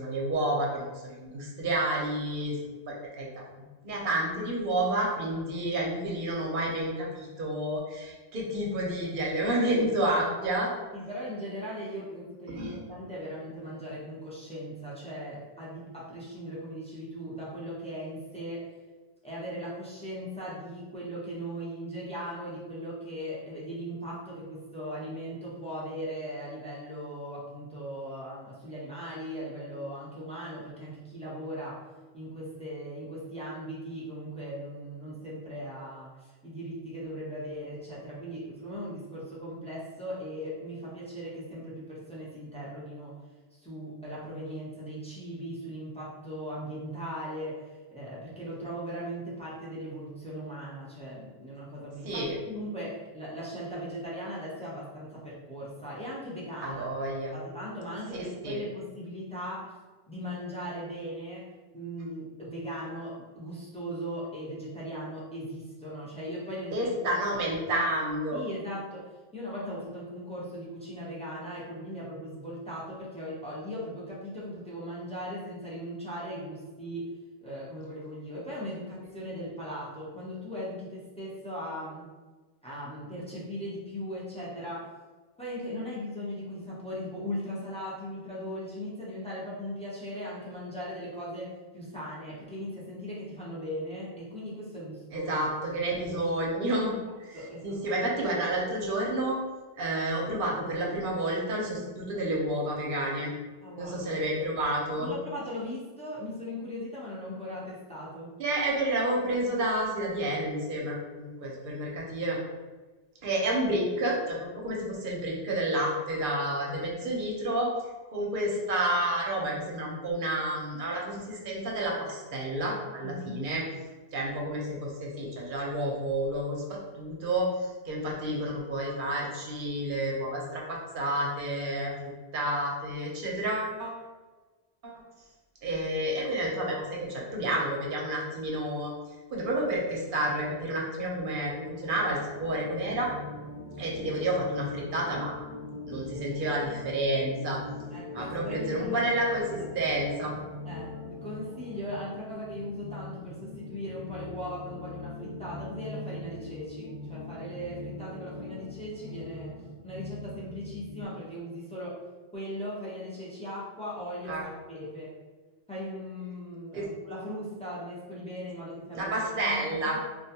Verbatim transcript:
Le uova che non sono industriali, s poi per carità ne ha tante di uova, quindi anche lì non ho mai ben capito che tipo di di allevamento abbia. Sì, però in generale io penso che l'importante è veramente mangiare con coscienza, cioè a di a prescindere, come dicevi tu, da quello che è in sé, è avere la coscienza di quello che noi ingeriamo e di quello che e dell'impatto che questo alimento può avere a livello appunto a sugli animali, a livello anche umano, perché anche chi lavora in queste in questi ambiti comunque non non sempre ha i diritti che dovrebbe avere, eccetera. Quindi secondo me è un discorso complesso e mi fa piacere che sempre più persone si interroghino sulla provenienza dei cibi, sull'impatto ambientale, ehm, perché lo trovo veramente parte dell'evoluzione umana, cioè è una cosa di fatto Sì, comunque la la scelta vegetariana adesso è abbastanza percorsa e anche a vegana, voglia. guardate tanto, ma anche Sì, perché poi sì. le possibilità di mangiare bene, mhmm, vegano, gustoso e vegetariano esistono. Cioè io poi nel E corso stanno aumentando. sì, esatto. Io una volta avevo fatto anche un corso di cucina vegana e quello lì mi ha proprio svoltato perché ho i ho lì ho proprio capito che potevo mangiare senza rinunciare ai gusti, uhm, come volevo io. E poi è un'educazione del palato. Quando tu educhi te stesso a mhmm, a, mhmm, percepire di più, eccetera, poi anche non hai bisogno di quei sapori tipo ultra salati, ultra dolci, inizia a diventare proprio un piacere anche mangiare delle cose più sane, perché inizi a sentire che ti fanno bene e quindi questo è gustoso. Esatto, che ne hai bisogno. Esatto, Sì, sì, ma infatti guarda, esattamente. l'altro giorno eh, ho provato per la prima volta il sostituto delle uova vegane. Ah Non so se wow. l'hai mai Non provato. l'ho provato, l'ho visto, mi sono incuriosita, ma non l'ho ancora testato. Che è quello che l'avevo preso da, sì, da D L, mi sembra, comunque, supermercatino. È, è un brick, cioè proprio come se fosse il brick del latte da, da mezzo litro, con questa roba che sembra un po' una... ha la consistenza della pastella, alla Mh-mh. fine, cioè un po' come se fosse, sì, cioè già l'uovo, l'uovo sbattuto, che infatti dicono che puoi farci le uova strapazzate, frittate, eccetera. E, e quindi ho detto, vabbè, ma sai che c'è, proviamolo, vediamo un attimino, appunto, proprio per testarlo e capire un attimino come, come funzionava, il sapore, com'era. E ti devo dire, ho fatto una frittata, ma non si sentiva la differenza, Eh, ma questo è proprio zero, un po' nella consistenza. Eh, consiglio, altra cosa che io uso tanto per sostituire un po' le uova quando voglio una frittata, così è la farina di ceci, cioè fare le frittate con la farina di ceci viene una ricetta semplicissima perché usi solo quello, farina di ceci, acqua, olio, sale e Eh, pepe. Fai un, eh, la frusta, mescoli bene in modo che sia la bella. pastella.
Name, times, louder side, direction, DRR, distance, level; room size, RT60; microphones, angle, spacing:
voice 1, 0.0-2.6 2.9-10.7 12.5-12.7 52.0-52.3 56.6-57.3 58.1-58.6 66.7-68.4 95.1-99.4 99.8-103.3 103.8-105.1 108.4-112.4 113.2-117.7 118.1-123.6 124.1-131.9 132.3-134.0 134.8-135.0 135.6-138.9 139.3-143.1 143.8-145.3 145.9-147.6 148.1-150.3 164.3-164.4 166.7-166.9 168.9-170.0, right 1 dB, 60° right, -2 dB, 0.7 m, -30 dB
voice 2, 10.9-18.7 19.2-31.9 32.1-43.2 43.5-56.9 57.3-59.8 60.1-67.2 68.3-77.1 77.4-82.1 82.6-84.9 85.4-95.3 97.3-98.1 103.6-104.1 105.0-108.3 123.0-123.5 147.9-149.1 150.7-159.5 159.8-162.0 162.3-165.2 165.7-169.2 169.4-170.0, equal, 10° left, -8 dB, 0.3 m, -38 dB
sound 1, 141.3-161.1, left 2 dB, 10° right, 1.1 m, -42 dB
2.3 x 2.2 x 2.7 m, 1.3 s
omnidirectional pair, 1.1 m